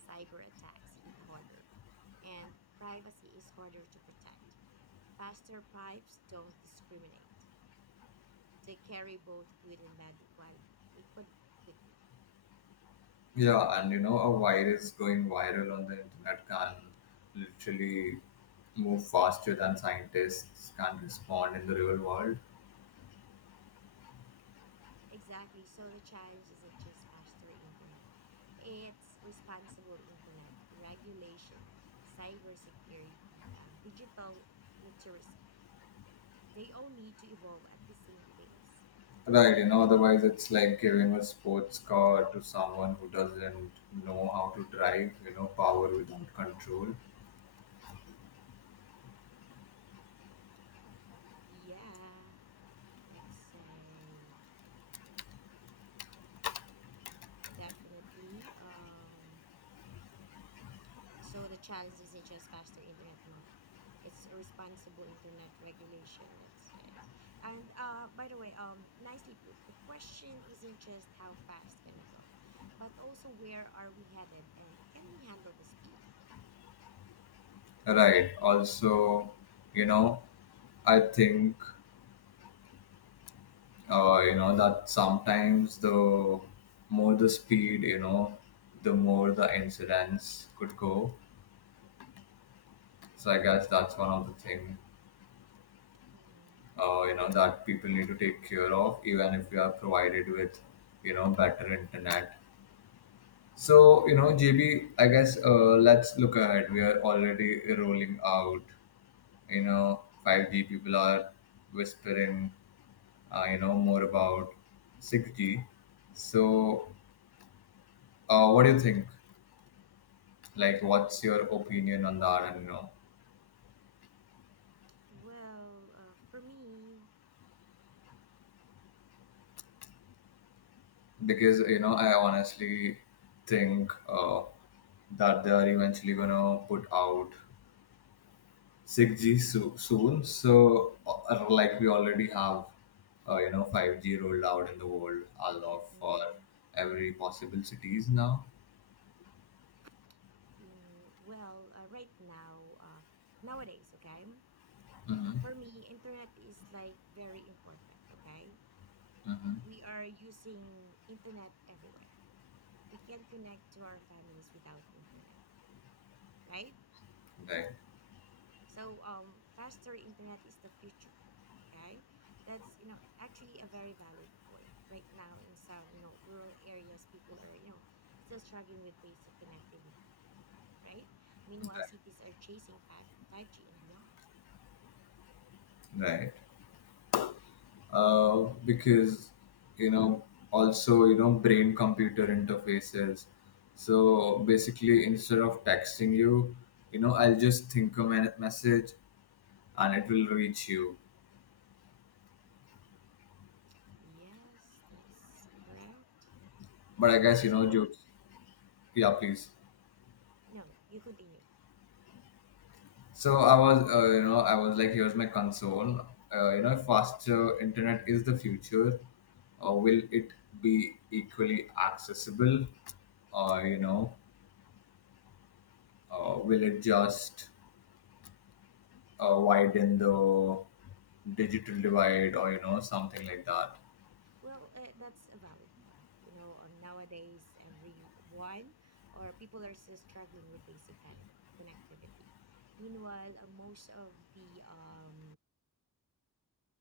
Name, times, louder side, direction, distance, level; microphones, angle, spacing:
voice 1, 0.1-1.6 2.2-4.4 5.2-7.2 8.6-10.6 10.9-11.3 11.7-11.9 25.1-31.7 32.2-34.4 34.8-35.3 36.5-38.6 51.5-52.5 53.1-54.4 57.5-59.5 61.2-63.5 64.0-69.6 69.8-76.0 96.1-96.8 125.1-127.1 145.9-146.5 149.8-149.9 150.6-153.1 153.4-154.4 155.4-158.6 159.6-162.1 162.9-165.4 166.5-166.8 168.7-171.1 171.7-180.1 180.8-184.1 202.4-202.8 203.9-206.3 207.6-207.8 210.5-211.4 234.4-241.3 241.6-245.4, right 2 dB, 40° right, 4.9 m, -52 dB
voice 2, 13.4-16.7 17.4-18.2 18.8-20.4 20.8-22.4 39.3-47.0 56.4-56.6 77.9-79.3 79.7-80.2 80.8-81.7 83.9-86.5 86.9-88.4 88.8-91.2 93.2-94.8 96.8-100.5 101.0-102.3 103.6-108.6 109.5-111.3 111.7-112.5 113.3-114.5 115.0-115.6 116.2-116.9 118.3-119.0 120.6-122.9 131.2-133.0 133.5-134.5 135.1-137.3 138.9-142.7 143.3-146.4 146.8-148.4 155.1-155.4 159.3-159.6 167.5-167.7 181.8-181.9 185.9-186.3 187.1-187.3 187.9-189.2 189.8-190.2 190.5-193.2 193.8-196.5 196.9-198.9 199.8-200.9 207.0-207.9 209.0-209.4 213.2-216.1 216.3-219.0 219.6-220.3 220.6-222.7 223.3-224.1 226.1-227.3 229.2-230.6 231.3-233.7, left 10 dB, 75° left, 0.5 m, -27 dB
wide cardioid pair, 40°, 39 cm